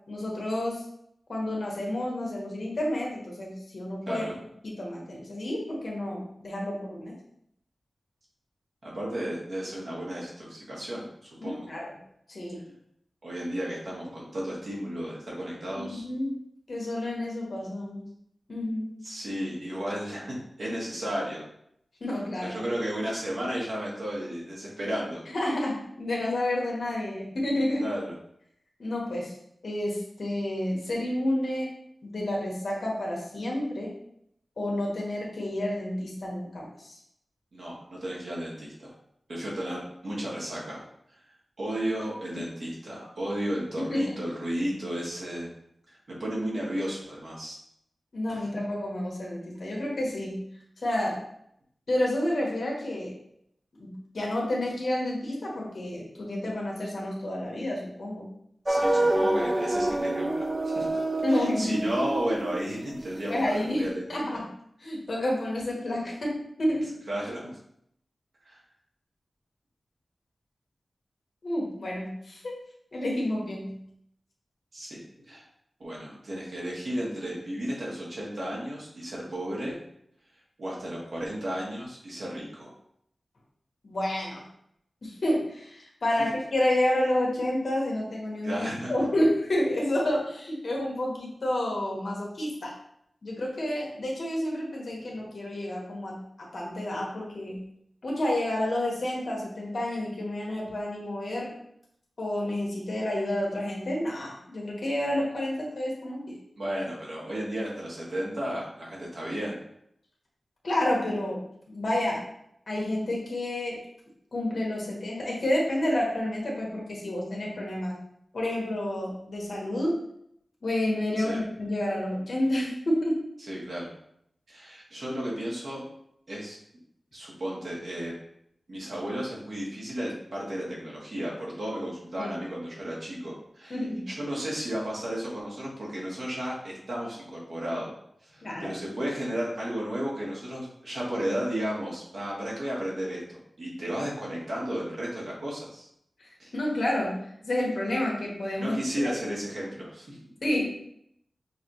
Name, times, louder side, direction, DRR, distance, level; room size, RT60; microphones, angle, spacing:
voice 1, 0.1-0.8 1.3-4.2 4.6-7.1 11.4-11.9 12.3-12.6 15.7-16.4 16.7-18.1 18.5-18.9 22.0-22.5 25.3-27.8 28.8-29.3 29.6-31.7 32.0-33.9 34.6-37.0 42.3-42.4 43.8-44.0 48.1-50.5 50.8-51.2 51.9-53.1 53.8-58.2 61.2-61.9 63.3-64.5 64.8-66.9 71.4-72.5 72.9-73.7 83.8-84.4 85.0-92.7 93.2-96.2 96.5-97.6 98.0-101.5 102.2-106.3 110.6-111.4 111.7-112.2 112.7-113.8 114.3-118.0 118.3-120.0 120.6-123.2 132.2-132.3 133.7-134.1 138.4-138.7 146.2-148.8 149.0-149.1 150.4-150.7, left 1 dB, 65° left, -3 dB, 1.3 m, -29 dB
voice 2, 4.1-4.4 8.8-11.7 13.2-16.0 19.0-21.4 22.4-25.2 27.8-28.1 37.5-38.9 39.3-40.8 41.1-41.2 41.6-45.5 45.9-47.6 58.7-61.0 61.3-64.0 67.1-67.5 68.4-68.6 74.7-75.0 75.3-75.4 75.8-79.7 80.6-82.7 88.4-88.9 106.6-109.6 121.2-121.4 123.5-123.9 124.5-125.8 126.3-126.6 127.1-128.1 128.7-133.8 134.1-137.9 138.3-145.9 146.4-146.5 148.6-150.3, equal, 70° right, -4 dB, 1.4 m, -33 dB
sound 1, 58.7-63.5, right 1 dB, 20° right, 0.4 m, -27 dB
5.8 x 2.7 x 3.0 m, 0.73 s
wide cardioid pair, 100°, 0 cm